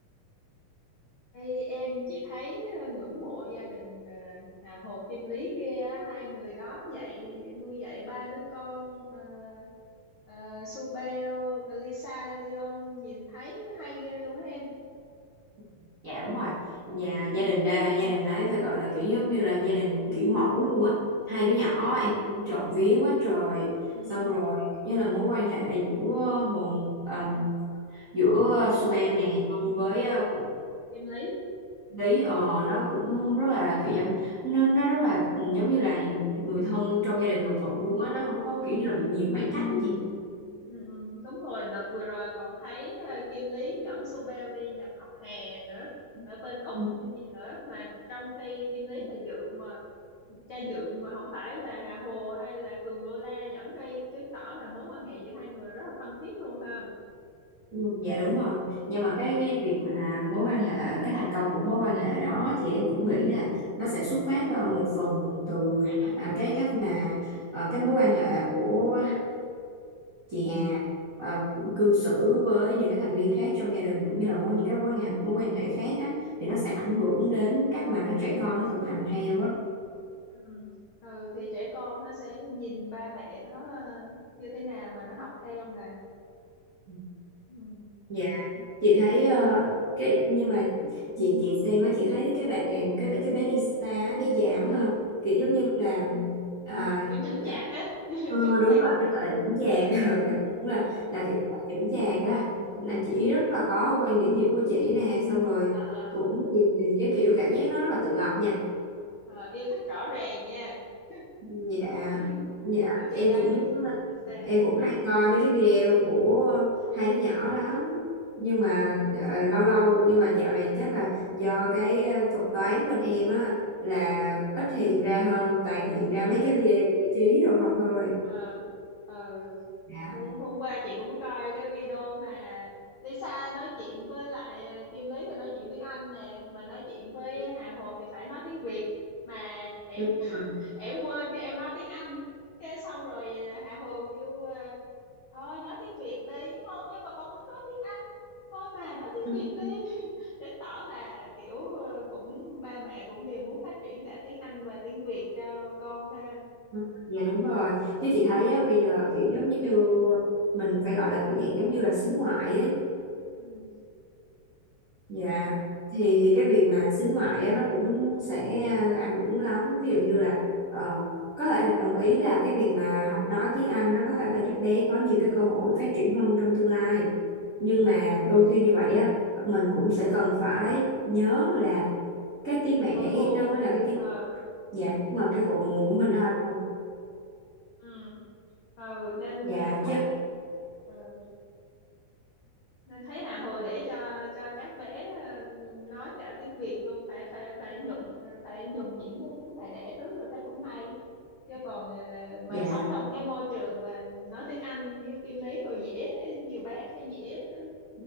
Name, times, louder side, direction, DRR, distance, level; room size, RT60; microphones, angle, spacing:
voice 1, 1.3-9.6 10.3-14.7 23.9-24.2 28.8-29.0 30.9-31.3 31.9-32.1 40.7-45.9 46.3-49.8 50.3-56.9 80.4-80.7 81.0-86.0 87.5-87.8 97.1-98.8 99.7-100.0 100.7-101.1 105.7-106.2 109.2-110.7 111.1-111.2 112.2-112.4 112.9-113.5 114.2-114.5 126.2-126.5 128.2-128.6 129.1-129.6 130.1-132.7 133.0-138.8 139.2-142.2 142.6-144.7 145.3-148.1 148.5-156.4 163.4-163.7 182.9-183.6 184.0-184.3 185.3-185.7 187.8-188.2 188.8-190.1 190.9-191.2 192.9-200.9 201.5-207.7, left 1 dB, 70° left, -6 dB, 1.2 m, -38 dB
voice 2, 16.0-16.5 16.9-21.0 21.3-23.7 24.1-27.4 27.9-30.4 31.9-40.0 40.4-40.5 46.7-46.9 57.7-69.2 70.3-70.8 71.2-76.1 76.4-79.6 86.9-87.0 88.1-88.4 88.8-89.7 90.0-95.0 95.2-96.3 96.7-97.5 98.3-100.8 101.1-101.4 101.7-105.7 106.1-108.6 111.4-112.2 112.6-113.9 114.3-118.0 118.4-123.5 123.8-128.2 129.9-130.2 139.9-140.5 149.2-149.7 156.7-160.2 160.5-162.8 165.1-165.5 165.9-170.4 170.7-171.0 171.4-177.1 177.6-181.9 182.4-184.0 184.7-186.6 189.4-190.0 202.5-202.8, left 1 dB, 45° right, -10 dB, 1.1 m, -26 dB
6.2 x 6.2 x 4.0 m, 2.5 s
omnidirectional pair, 4.0 m